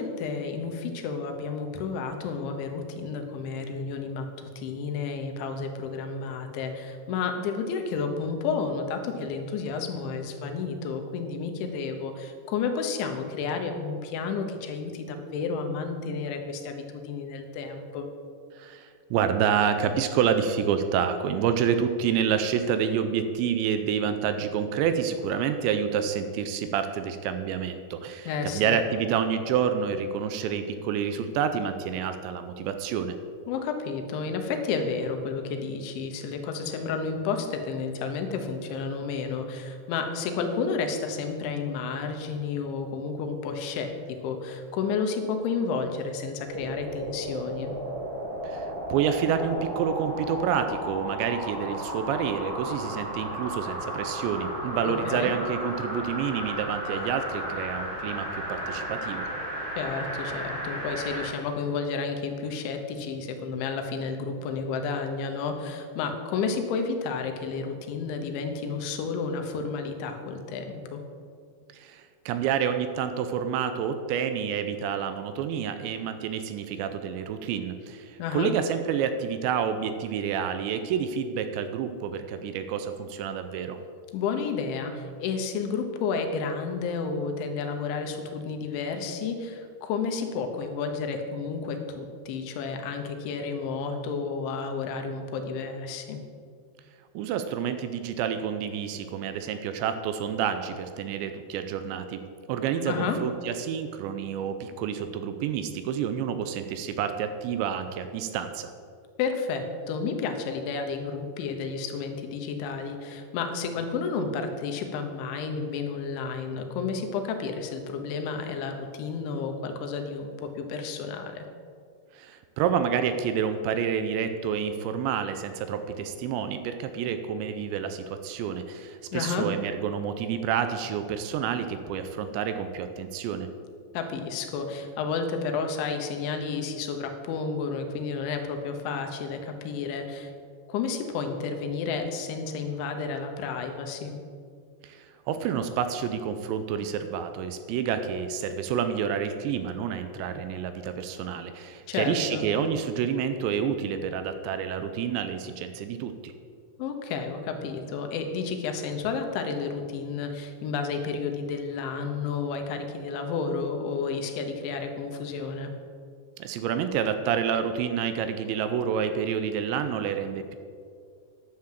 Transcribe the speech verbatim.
In ufficio abbiamo provato nuove routine come riunioni mattutine e pause programmate, ma devo dire che dopo un po' ho notato che l'entusiasmo è svanito, quindi mi chiedevo come possiamo creare un piano che ci aiuti davvero a mantenere queste abitudini nel tempo. Guarda, capisco la difficoltà. Coinvolgere tutti nella scelta degli obiettivi e dei vantaggi concreti sicuramente aiuta a sentirsi parte del cambiamento. Eh Cambiare sì. attività ogni giorno e riconoscere i piccoli risultati mantiene alta la motivazione. Ho capito, in effetti è vero quello che dici, se le cose sembrano imposte tendenzialmente funzionano meno, ma se qualcuno resta sempre ai margini o comunque un po' scettico, come lo si può coinvolgere senza creare tensioni? Puoi affidargli un piccolo compito pratico, magari chiedere il suo parere, così si sente incluso senza pressioni. Ok, Valorizzare anche i contributi minimi davanti agli altri crea un clima più partecipativo. certo, certo, poi se riusciamo a coinvolgere anche i più scettici, secondo me alla fine il gruppo ne guadagna, no? Ma come si può evitare che le routine diventino solo una formalità col tempo? Cambiare ogni tanto formato o temi evita la monotonia e mantiene il significato delle routine. Ah. Collega sempre le attività a obiettivi reali e chiedi feedback al gruppo per capire cosa funziona davvero. Buona idea. E se il gruppo è grande o tende a lavorare su turni diversi, come si può coinvolgere comunque tutti, cioè anche chi è remoto o ha orari un po' diversi? Usa strumenti digitali condivisi come ad esempio chat o sondaggi per tenere tutti aggiornati. Organizza Ah, confronti asincroni o piccoli sottogruppi misti, così ognuno può sentirsi parte attiva anche a distanza. perfetto, mi piace l'idea dei gruppi e degli strumenti digitali, ma se qualcuno non partecipa mai nemmeno online, come si può capire se il problema è la routine o qualcosa di un po' più personale? Prova magari a chiedere un parere diretto e informale, senza troppi testimoni, per capire come vive la situazione. Spesso Ah. emergono motivi pratici o personali che puoi affrontare con più attenzione. Capisco, a volte però, sai, i segnali si sovrappongono e quindi non è proprio facile capire come si può intervenire senza invadere la privacy. Offri uno spazio di confronto riservato e spiega che serve solo a migliorare il clima, non a entrare nella vita personale. Chiarisci Certo, che ogni suggerimento è utile per adattare la routine alle esigenze di tutti. ok, ho capito. E dici che ha senso adattare le routine in base ai periodi dell'anno o ai carichi di lavoro o rischia di creare confusione? Sicuramente adattare la routine ai carichi di lavoro o ai periodi dell'anno le rende più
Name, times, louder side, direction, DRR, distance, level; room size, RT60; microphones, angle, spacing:
voice 1, 0.0-18.1 28.3-28.8 33.5-47.7 54.8-55.3 59.7-71.0 78.2-78.5 84.1-96.2 102.9-103.2 109.2-121.5 129.1-129.5 133.9-140.3 140.7-144.2 151.9-152.4 156.8-165.7, left 5 dB, 80° left, 5 dB, 3.4 m, -31 dB
voice 2, 18.5-33.2 48.4-59.3 71.7-83.8 97.1-102.2 102.5-108.7 122.1-133.5 144.8-156.3 166.4-170.6, right 7 dB, 80° right, 9 dB, 2.8 m, -28 dB
sound 1, 46.4-61.3 61.8-61.9, right 1 dB, 55° right, 4.6 m, -34 dB
11.0 x 7.7 x 7.4 m, 2.3 s
omnidirectional pair, 5.4 m